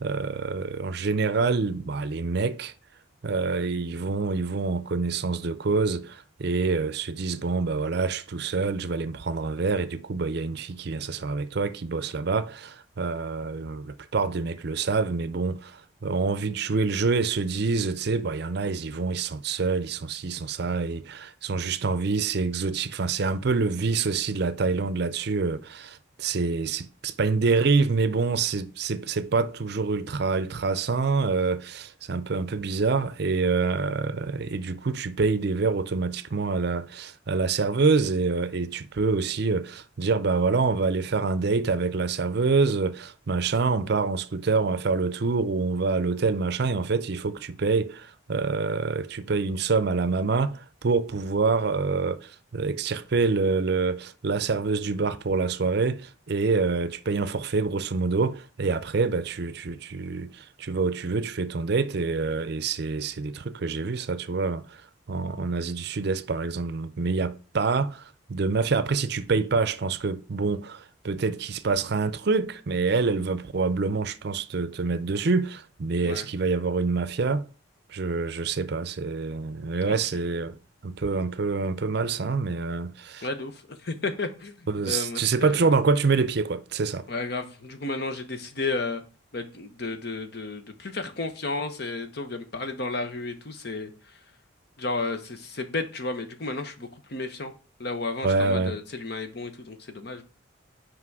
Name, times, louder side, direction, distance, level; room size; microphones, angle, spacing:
voice 1, 0.0-2.7 3.2-64.8 65.1-77.5 77.9-83.3 84.7-87.1 98.2-98.8, right 4 dB, 55° right, 0.5 m, -26 dB
voice 2, 79.8-80.2 83.2-85.7 87.1-89.0 89.3-94.2 94.8-97.5 97.8-100.2, left 3 dB, 55° left, 1.0 m, -33 dB
6.0 x 5.0 x 4.7 m
head